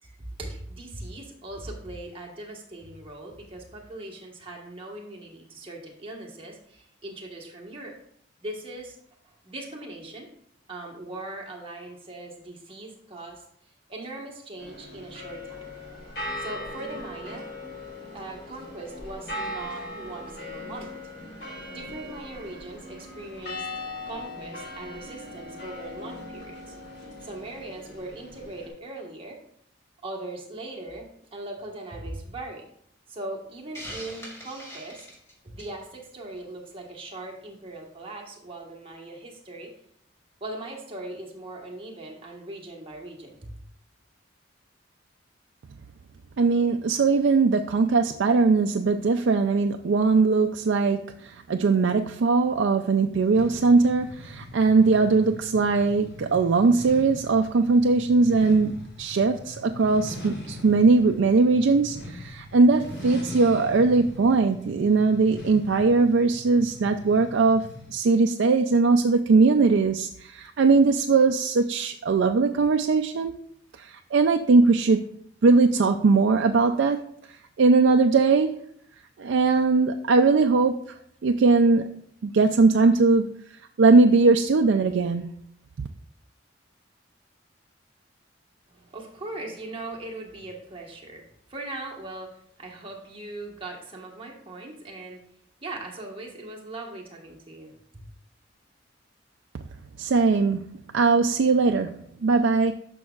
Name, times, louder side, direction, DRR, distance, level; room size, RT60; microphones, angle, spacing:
voice 1, 0.0-7.9 8.4-9.0 9.4-10.3 10.7-13.4 13.9-15.7 16.4-17.5 18.1-21.0 21.7-23.6 24.1-29.4 30.0-32.7 33.1-35.0 35.4-39.7 40.4-43.5 88.7-95.2 95.6-97.7, right 2 dB, 30° right, -1 dB, 1.5 m, -40 dB
sound 1, 14.6-28.7, left 1 dB, 65° left, 2.8 m, -39 dB
Hiss, 33.7-35.8, equal, 15° left, 2.5 m, -41 dB
voice 2, 46.4-73.3 73.8-75.0 75.4-77.0 77.3-78.6 79.2-80.8 81.2-81.9 82.2-83.3 83.8-85.3 100.0-102.7, right 4 dB, 80° right, 5 dB, 0.4 m, -20 dB
sound 2, 53.3-68.0, left 1 dB, 85° left, 3.5 m, -41 dB
10.5 x 6.2 x 2.4 m, 0.68 s
head